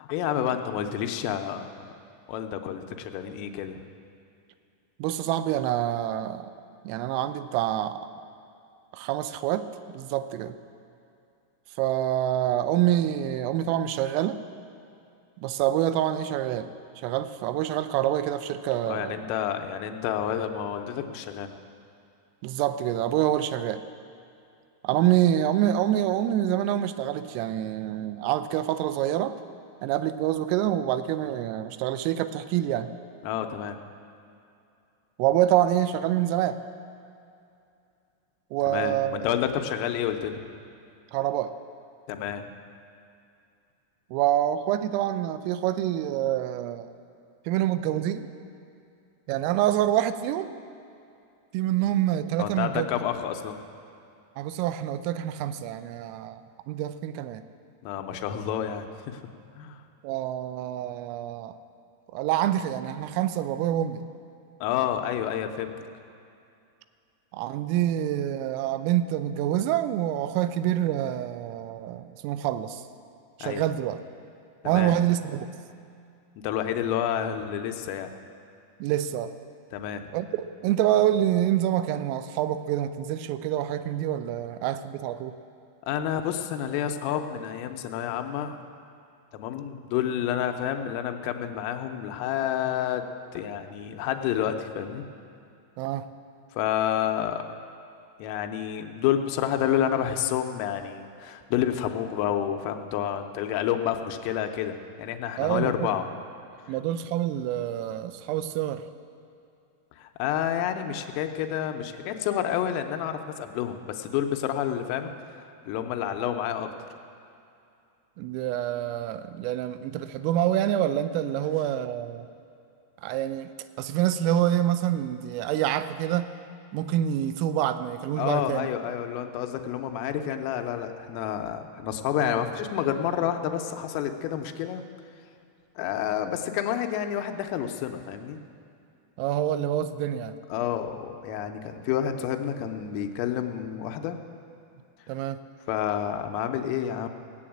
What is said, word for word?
ايه يا عم بقى، انت ما قلتليش يا والدك والدتك شغالين ايه كده؟ بص يا صاحبي، انا يعني انا عندي بتاع خمس اخوات بالظبط كده. فامي امي طبعا مش شغاله، بس ابويا طبعا ايه شغال شغال في ابويا شغال كهربائي كده في شركه. اه يعني انت يعني انت والد ما والدتك مش شغاله. بالظبط كده، ابويا هو اللي شغال. انا امي امي امي امي من زمان أوي ما اشتغلتش، يعني قعدت كده فتره صغيره انا قبل الجواز وكده، وبعد كده ما ما اشتغلتش. هي كانت بتحكي لي يعني. اه تمام. وابويا طبعا ايه شغال من زمان تمام، وانت والدك طب شغال ايه قلت لي؟ وكهربائي. تمام. واخواتي طبعا، في اخواتي آه، في منهم متجوزين، يعني انا اصغر واحد فيهم. في منهم هو ثلاثه انت عندك كام متجوزين. اخ اصلا؟ بص، هو احنا قلت لك احنا خمسه يعني. آه، عندي اخين كمان. اه ما شاء الله يعني. آه... لا عندي خ- يعني احنا خمسه بابويا وامي. اه ايوه ايوه فهمتك. عندي آه، بنت متجوزه، واخويا الكبير آه، اسمه مخلص، ايوه شغال دلوقتي. وانا الوحيد اللي تمام. لسه بدرس. انت الوحيد اللي هو اللي لسه يعني. لسه. تمام. انت انت بقى قول لي ايه نظامك يعني مع اصحابك وكده، ما تنزلش وكده وحاجات من دي، ولا قاعد في البيت على طول؟ انا بص، انا ليا اصحاب من ايام ثانويه عامه. تمام، دول اللي انا فاهم اللي انا مكمل معاهم لحد يعني لحد دلوقتي فاهمني. اه. ف يعني دول بصراحة دول اللي أنا بحسهم يعني. دول اللي بيفهموك بقى وفاهم تقعد تلجأ لهم بقى في مشكلة كده، يعني احنا احنا ايوه، حوالي ما دول أربعة. ما دول صحاب ال- صحاب الصغر. آه يعني مش حكاية كده، مش حكاية صغر قوي، لأن أنا أعرف ناس قبلهم، بس دول بصراحة اللي فاهم اللي هم اللي علقوا معايا أكتر. ده- يعني انت بتحبهم قوي يعني، ولا انت اللي هو يعني، اصل في ناس اللي هو ايه مثلا دي اي عارفه كده ممكن يسوقوا بعض ما يكلموش بعض اه تاني. ايوه ايوه، اللي هو انت قصدك اللي هم معارف يعني. لا لا لا، احنا احنا اصحاب يعني، ما فيش غير مره واحده بس حصلت كده مشكله. آه بس كان واحد يعني واحد دخل وسطنا فاهمني. اه، هو اللي بوظ الدنيا يعني. اه يعني كان في واحد صاحبنا كان بيكلم واحده، تمام. فقام عامل ايه يا عم؟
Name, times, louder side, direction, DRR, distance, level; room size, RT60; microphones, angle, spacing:
voice 1, 0.0-1.9 2.3-3.8 18.9-21.5 33.2-33.8 38.7-40.5 42.1-42.5 52.4-53.6 57.8-59.2 59.6-59.8 64.6-65.9 73.4-73.6 74.6-74.9 76.4-78.1 79.7-80.1 85.9-88.6 89.3-93.0 93.3-95.1 96.5-97.4 98.2-106.1 106.7-106.8 110.0-115.1 115.4-116.7 128.2-134.8 135.8-138.4 140.5-144.2 145.7-147.1, left 10 dB, 85° left, 6 dB, 3.4 m, -29 dB
voice 2, 5.0-6.5 6.8-8.1 8.9-10.6 11.8-14.4 15.4-19.2 22.4-23.8 24.8-29.4 29.8-32.9 35.2-36.6 38.5-39.2 41.1-41.5 44.1-46.9 47.5-48.3 49.3-50.5 51.5-52.9 54.4-56.4 56.7-57.4 60.0-61.5 62.1-64.1 67.3-72.8 73.4-74.0 74.7-75.5 78.8-79.3 80.1-85.4 95.8-96.1 105.4-105.9 106.7-108.8 118.2-122.3 123.0-123.5 123.8-126.3 126.7-128.7 139.2-140.3 145.1-145.4, right 12 dB, 90° right, 11 dB, 3.3 m, -26 dB
17.0 x 7.8 x 8.7 m, 2.5 s
omnidirectional pair, 5.8 m